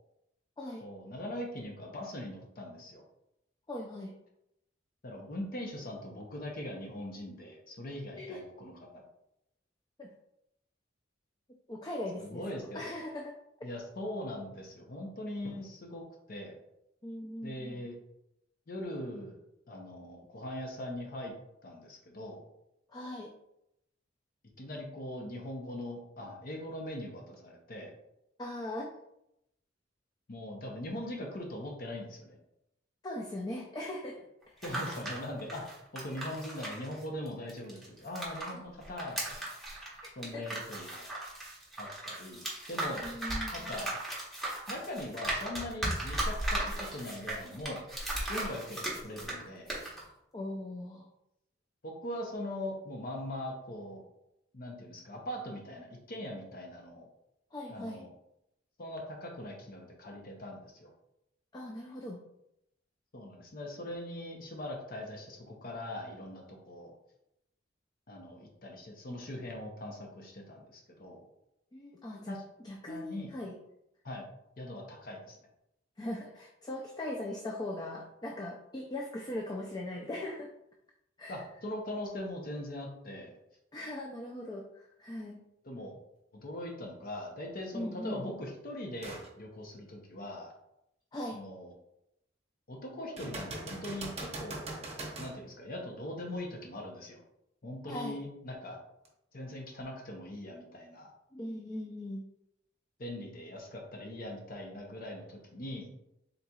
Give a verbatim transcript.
はい。こう長野駅に行くからバスに乗ったんですよ。はい、はい。だから運転手さんと僕だけが日本人で、それ以外外国の方。もう海外ですすね、そこ。ごいですけど、いや、そうなんですよ。本当にすごくて。うん。で、夜、あの、ご飯屋さんに入ったんですけど、はい。いきなりこう、日本語の、あ、英語のメニュー渡されて、ああ、もう多分日本人が来ると思ってないんですよね。そうですよね。そうですよね。なんで、あ、僕日本人なんで日本語でも大丈夫ですって。ああ、日本の方とか、そんなやりとりあったり。でも、うん。なんか、中にはそんなにめちゃくちゃ高くない宿も、運が良ければ取れるので、おー。僕はその、もうまんま、こう、なんていうんですか、アパートみたいな、一軒家みたいなのを、はい、はい。あの、そんな高くない金額で借りれたんですよ。ああ、なるほど。そうなんですね。それにしばらく滞在して、そこからいろんなとこ、あの、行ったりして、その周辺を探索してたんですけど、うん、あ、じゃあ確逆に、かに、はい。はい、宿は高いですね。長期滞在した方が、なんか、い、安く済むかもしれないみたいな。あ、その可能性も全然あって、ああ、なるほど。はい。でも、驚いたのが、大体その、うんうん。例えば僕一人で旅行するときは、はい。その、男一人なんで本当に結構、なんていうんですか、宿どうでもいい時もあるんですよ。本当はい。になんか、全然汚くてもいいやみたいな、うんうんうん。便利で安かったらいいやみたいなぐらいの時に、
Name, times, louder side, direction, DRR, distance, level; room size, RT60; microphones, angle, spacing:
voice 1, 0.8-3.0 5.0-9.0 12.2-12.9 13.6-16.0 16.3-16.6 17.4-17.9 18.7-19.4 19.7-21.3 21.6-22.4 24.6-27.9 30.3-32.4 34.6-35.6 35.9-39.5 40.2-41.1 41.8-43.0 43.5-44.0 44.7-47.8 48.3-49.7 51.8-54.0 54.5-57.1 57.7-58.1 58.8-60.9 63.1-66.9 68.1-71.2 72.3-72.4 72.9-73.3 74.0-74.2 74.6-75.4 81.3-83.4 85.6-86.0 86.3-90.5 91.3-91.7 92.7-94.8 95.2-97.2 97.6-98.8 99.3-101.1 103.0-105.9, left 1 dB, 50° left, 1 dB, 0.7 m, -41 dB
voice 2, 3.7-4.1 8.2-8.4 10.0-10.1 11.7-13.3 17.0-17.8 22.9-23.3 28.4-28.9 33.0-34.3 40.3-40.4 43.0-43.8 50.3-51.1 57.5-58.0 61.5-62.2 71.7-72.4 72.6-73.6 76.0-80.5 81.2-81.4 83.7-85.4 87.7-88.2 91.1-91.4 97.8-98.2 101.3-102.3, left 1 dB, 20° left, 0 dB, 0.4 m, -39 dB
sound 1, 34.4-38.5 38.8-49.4 49.7-50.0, right 1 dB, ahead, 1.2 m, -37 dB
sound 2, 89.0-89.3 89.9-90.0 93.2-95.4 99.0-99.1, right 2 dB, 35° right, 0.8 m, -41 dB
4.2 x 3.8 x 2.3 m, 0.82 s
head